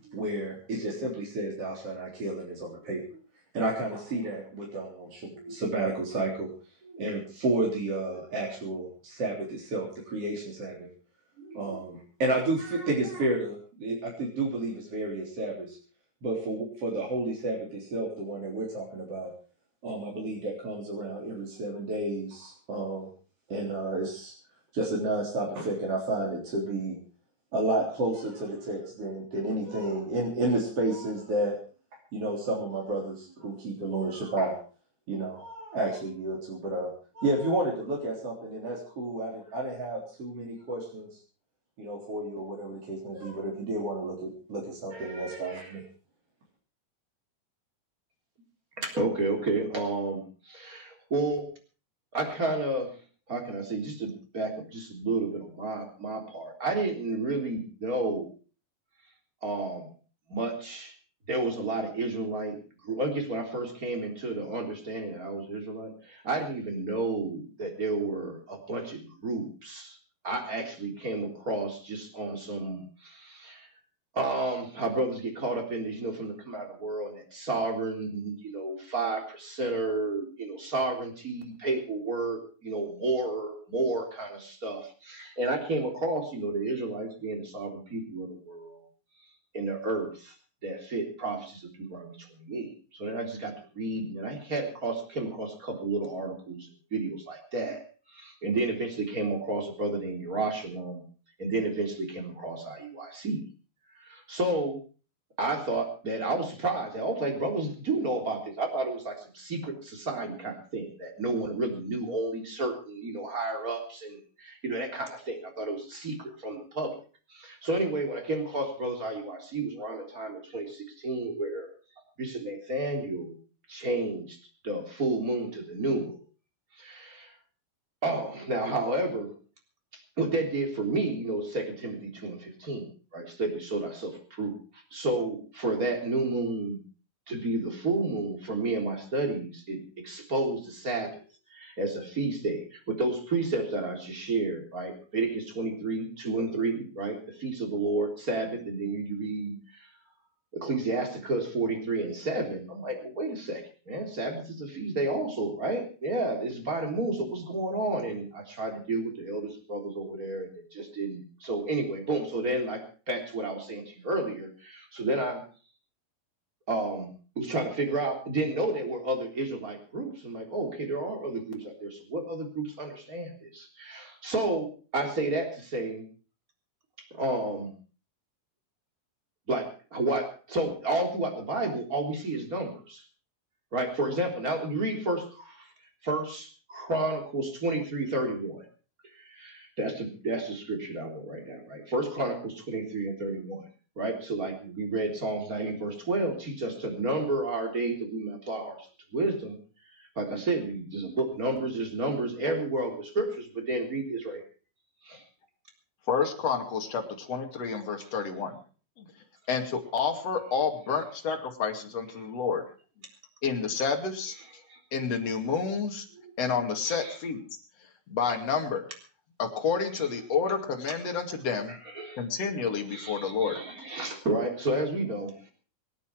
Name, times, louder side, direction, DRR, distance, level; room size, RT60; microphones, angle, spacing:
voice 1, 0.0-3.2 3.5-6.5 6.8-10.9 11.4-15.8 16.2-19.3 19.8-23.1 23.5-24.3 24.7-27.0 27.5-31.6 32.1-34.5 35.1-41.1 41.8-45.8, right 2 dB, 40° right, -3 dB, 4.4 m, -31 dB
voice 2, 48.8-51.5 52.1-53.0 53.3-58.3 59.4-59.9 60.3-60.9 61.3-62.6 62.8-70.0 70.2-73.7 74.1-88.8 89.5-90.3 90.6-97.8 98.1-101.0 101.4-103.4 104.0-104.8 105.4-116.9 117.3-121.7 122.2-123.4 123.7-124.4 124.6-126.2 126.8-127.3 128.0-129.3 129.9-132.9 133.1-136.8 137.3-141.1 141.5-149.9 150.5-165.4 166.7-167.1 167.4-176.0 177.0-177.7 179.5-183.0 183.7-185.7 186.0-188.7 189.2-193.6 194.0-198.8 199.1-199.6 200.2-204.4 205.0-205.2 214.7-214.8 216.9-217.2 221.7-222.2 222.9-225.3, right 2 dB, 25° right, 3 dB, 3.7 m, -31 dB
voice 3, 206.1-208.6 209.0-209.1 209.5-212.6 213.4-214.3 214.9-216.0 216.4-217.4 218.1-218.9 219.4-221.7 222.2-223.6, left 6 dB, 45° left, 3 dB, 3.2 m, -29 dB
25.5 x 9.9 x 4.7 m, 0.38 s
omnidirectional pair, 4.4 m